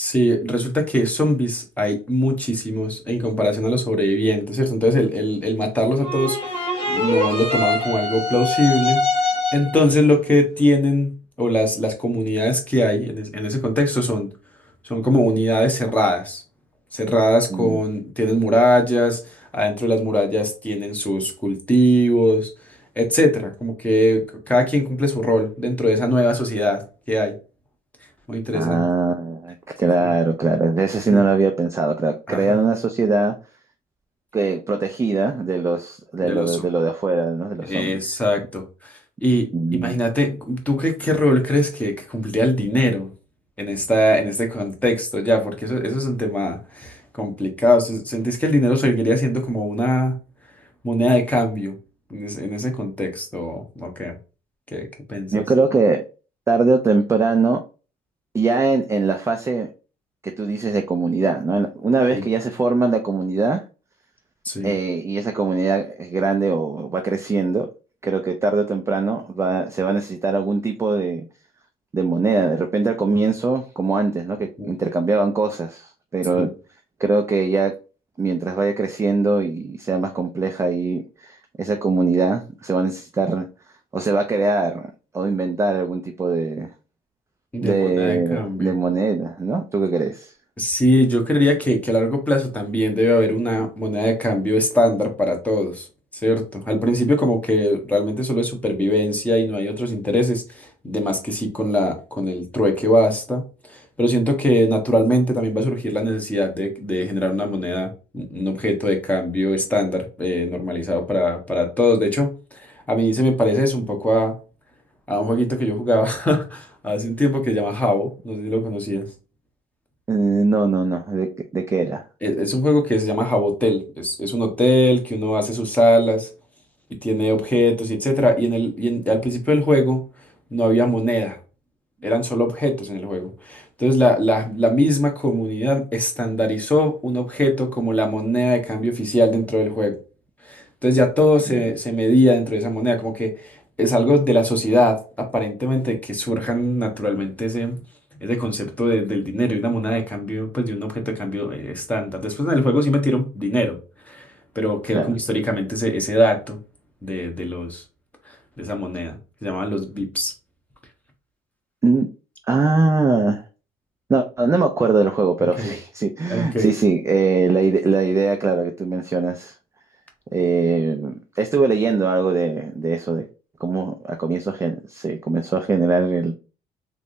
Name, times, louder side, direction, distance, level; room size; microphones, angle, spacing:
voice 1, 0.0-9.1 9.5-14.3 14.8-16.4 16.9-22.5 23.0-26.8 27.1-27.3 28.3-28.8 30.0-30.1 31.1-31.2 32.3-32.6 36.2-36.7 37.6-39.5 39.7-43.1 43.6-50.1 50.8-51.8 52.1-54.1 54.7-55.4 62.1-62.2 64.4-64.7 74.6-74.7 76.4-76.5 87.5-88.7 90.6-95.9 96.2-103.4 103.7-114.3 115.1-119.0 122.2-126.3 127.0-130.0 130.5-131.4 132.0-139.9 140.5-147.8 148.2-153.8 154.1-154.3 154.5-156.6 157.0-157.8 158.3-160.3 165.6-165.7 166.3-166.7, equal, 10° left, 0.9 m, -21 dB
sound 1, 6.0-9.9, left 2 dB, 35° left, 1.4 m, -23 dB
voice 2, 28.5-33.3 34.3-38.2 39.5-40.0 55.3-56.1 56.5-57.6 58.3-59.7 60.2-63.6 64.6-67.7 68.0-71.2 71.9-76.5 77.0-77.7 78.2-83.5 83.9-86.7 87.6-90.3 120.1-122.0 141.5-141.6 154.9-155.1 161.8-162.1 162.5-163.4 164.1-169.5 170.3-173.3 173.6-176.3, right 3 dB, 15° right, 0.3 m, -21 dB
3.3 x 2.5 x 2.6 m
cardioid pair, 110°, 17 cm